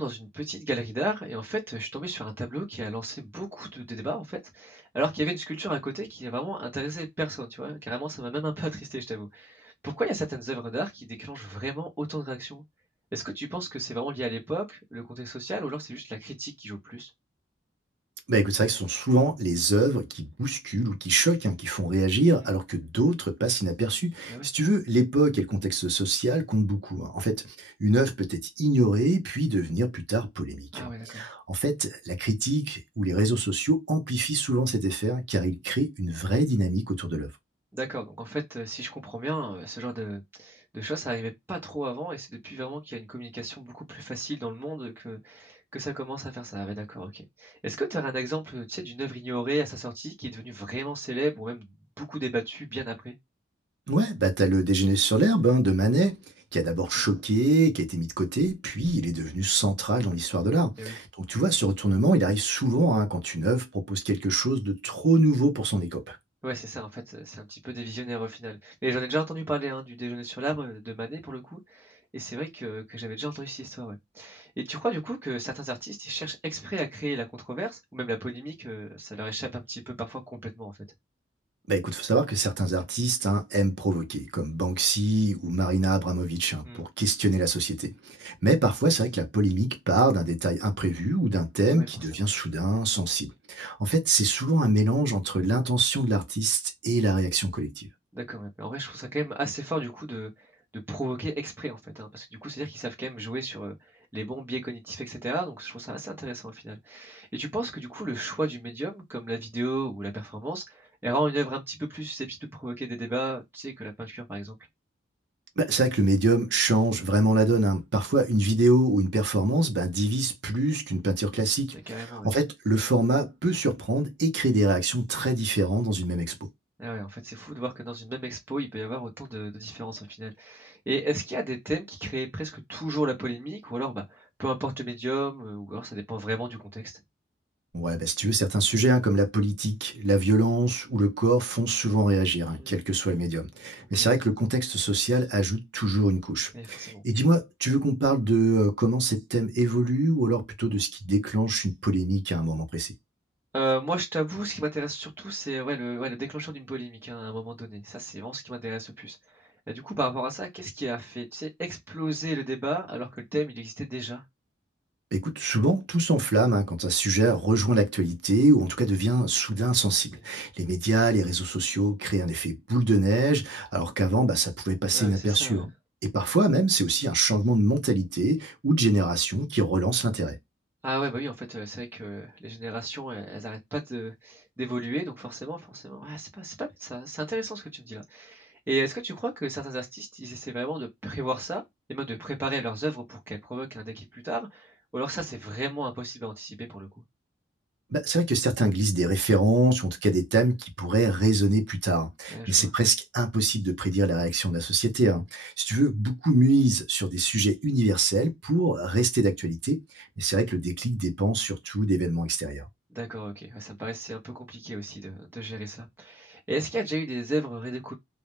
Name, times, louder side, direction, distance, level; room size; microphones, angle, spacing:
voice 1, 0.0-12.6 13.1-17.1 24.3-24.5 30.7-31.3 37.7-53.1 56.9-57.0 60.8-60.9 66.4-80.8 86.6-86.8 91.7-91.9 98.1-100.5 100.9-114.6 121.9-122.3 126.8-137.0 142.6-142.7 143.8-144.1 146.5-147.0 153.5-164.2 174.9-175.6 180.8-191.6 191.9-196.9 202.3-202.7 212.9-217.9, right 1 dB, 10° right, 0.6 m, -33 dB
voice 2, 18.3-37.3 53.9-56.2 56.5-66.2 81.7-97.9 115.6-126.3 137.7-152.9 165.1-175.7 176.0-180.4 197.9-212.6, right 2 dB, 65° right, 0.6 m, -24 dB
2.2 x 2.0 x 3.0 m
head